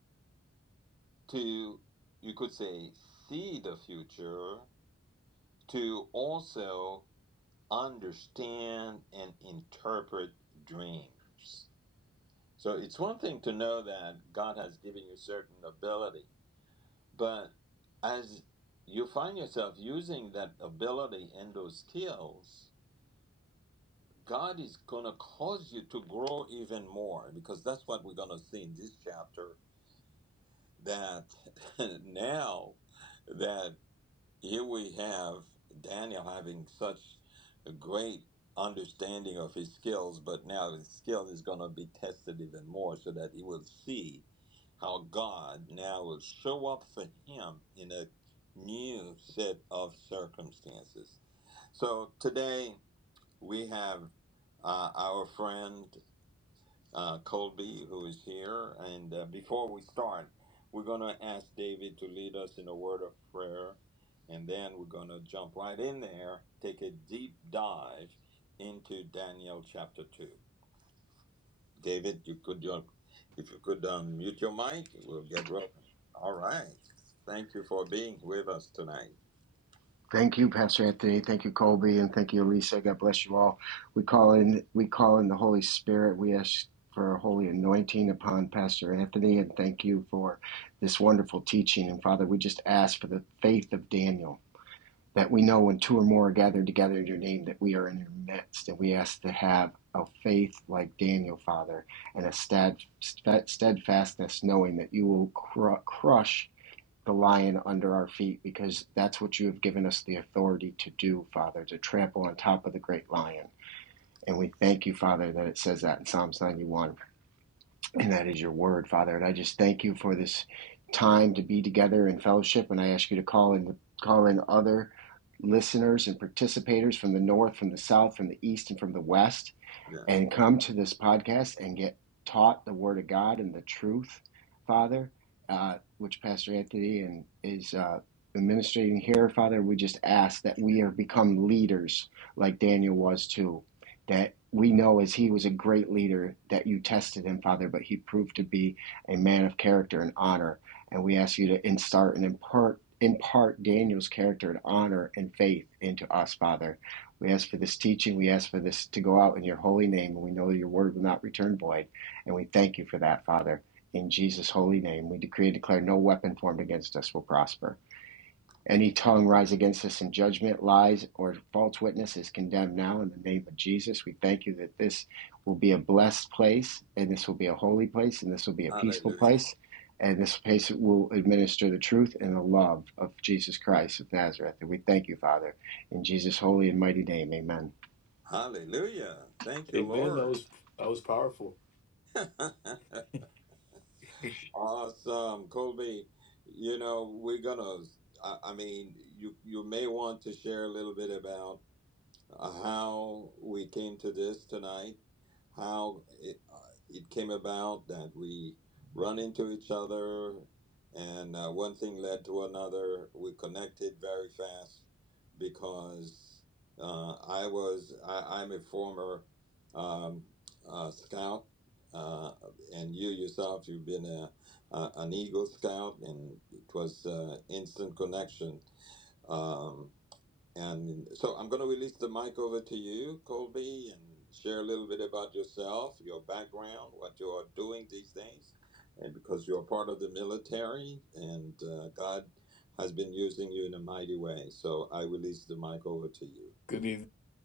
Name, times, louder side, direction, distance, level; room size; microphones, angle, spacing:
voice 1, 1.3-1.8 2.2-4.7 5.7-7.0 7.7-11.1 11.4-11.7 12.6-16.2 17.1-17.5 18.0-18.4 18.9-22.7 24.3-29.5 30.8-33.8 34.4-35.5 35.7-38.2 38.6-44.2 44.8-48.1 48.6-51.2 51.5-52.8 53.4-54.1 54.6-56.0 56.9-60.3 60.7-63.7 64.3-68.1 68.6-70.4 71.8-72.9 73.1-75.9 76.1-76.8 77.3-79.2 129.9-130.3 178.7-179.3 188.2-190.3 192.1-193.1 193.7-201.6 202.3-205.0 205.5-208.5 208.9-210.5 210.9-214.8 215.3-216.4 216.8-219.2 219.7-220.3 220.6-221.4 221.9-229.9 230.6-238.5 238.7-246.5, right 3 dB, 25° right, 0.4 m, -39 dB
voice 2, 80.1-86.7 87.0-94.4 94.7-94.8 95.1-102.8 103.0-106.7 107.1-113.8 114.3-116.9 117.9-125.1 125.4-131.9 132.3-134.2 134.7-135.1 135.5-138.0 138.3-143.6 144.1-152.7 153.0-163.6 163.9-168.2 168.7-187.7, right 8 dB, 90° right, 0.3 m, -27 dB
voice 3, 189.7-190.4 190.8-191.5 194.0-194.5 246.7-247.1, left 4 dB, 35° left, 0.4 m, -33 dB
3.3 x 2.6 x 2.4 m
head